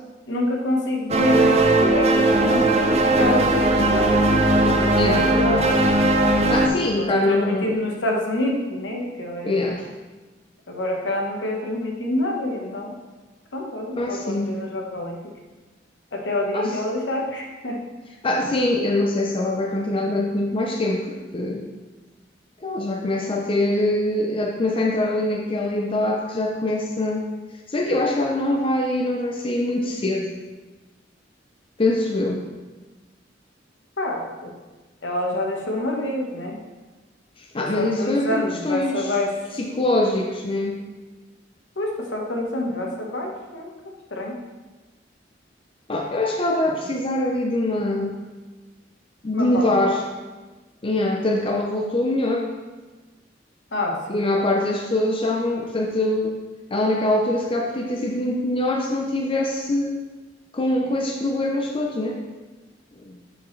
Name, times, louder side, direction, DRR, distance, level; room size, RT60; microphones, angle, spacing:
voice 1, 0.3-2.7 3.0-4.1 4.7-5.9 7.0-9.7 10.7-12.9 13.5-15.3 16.1-17.8 34.0-34.5 35.0-36.6 37.6-39.3 39.8-39.9 41.8-43.7 44.1-44.3 49.3-49.7 53.7-54.2, left 1 dB, 75° left, 0 dB, 1.2 m, -27 dB
sound 1, 1.1-6.7, right 2 dB, 35° right, 0.6 m, -18 dB
voice 2, 5.0-5.3 6.5-7.8 9.4-9.9 14.0-14.5 16.5-16.7 18.2-21.7 22.6-27.3 27.7-30.3 31.8-32.5 37.4-39.0 39.6-40.8 45.9-48.2 49.2-50.0 50.8-52.5 54.1-56.4 56.7-60.0 60.5-62.2 63.1-63.2, left 1 dB, 30° left, 0 dB, 0.5 m, -23 dB
7.0 x 5.8 x 3.2 m, 1.2 s
head